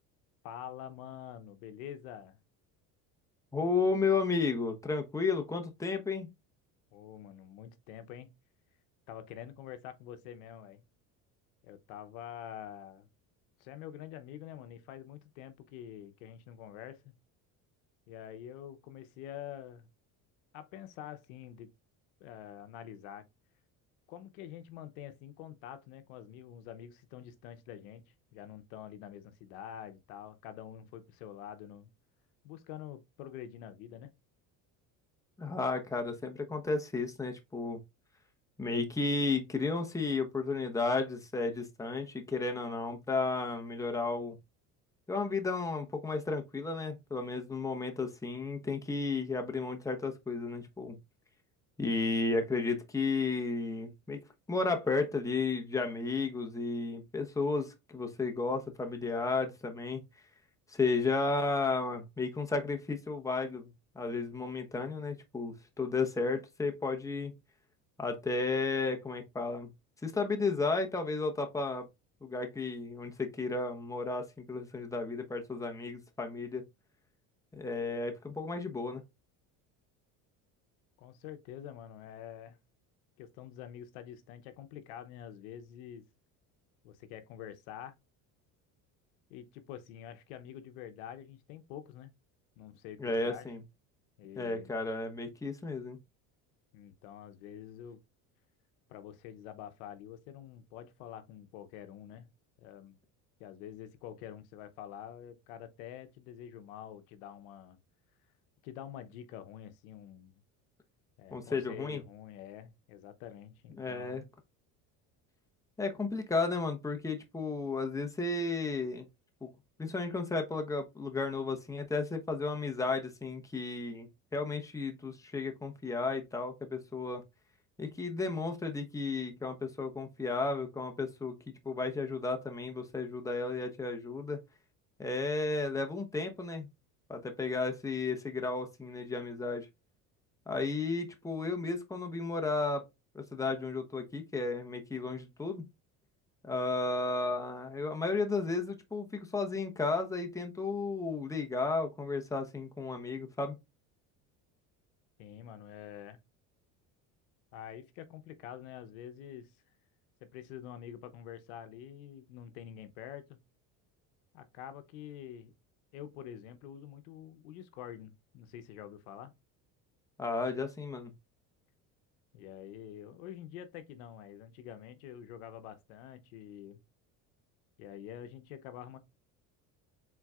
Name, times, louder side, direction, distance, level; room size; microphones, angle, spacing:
voice 1, 0.4-2.4 6.9-8.3 9.1-10.8 11.6-13.1 13.6-17.1 18.1-19.9 20.5-21.7 22.2-23.2 24.1-31.9 32.4-34.1 81.0-82.6 83.2-86.1 86.8-87.9 89.3-92.1 92.6-93.5 94.2-94.8 96.7-98.0 98.9-102.3 102.6-103.0 103.4-107.8 108.6-110.3 111.2-114.3 155.2-156.2 157.5-159.5 160.2-163.4 164.3-165.5 165.9-169.3 172.3-176.8 177.8-179.0, left 10 dB, 85° left, 0.8 m, -47 dB
voice 2, 3.5-6.3 35.4-37.8 38.6-44.4 45.1-51.0 51.8-60.0 60.7-67.3 68.0-69.7 70.0-71.9 72.2-76.6 77.5-79.0 93.0-93.6 94.4-96.0 111.3-112.0 113.8-114.2 115.8-119.1 119.4-119.5 119.8-127.2 127.8-131.4 131.6-134.4 135.0-136.7 137.1-139.7 140.5-142.8 143.1-145.6 146.4-153.5 170.2-171.1, left 3 dB, 10° left, 0.8 m, -33 dB
4.5 x 3.9 x 2.3 m
supercardioid pair, 100°, 41 cm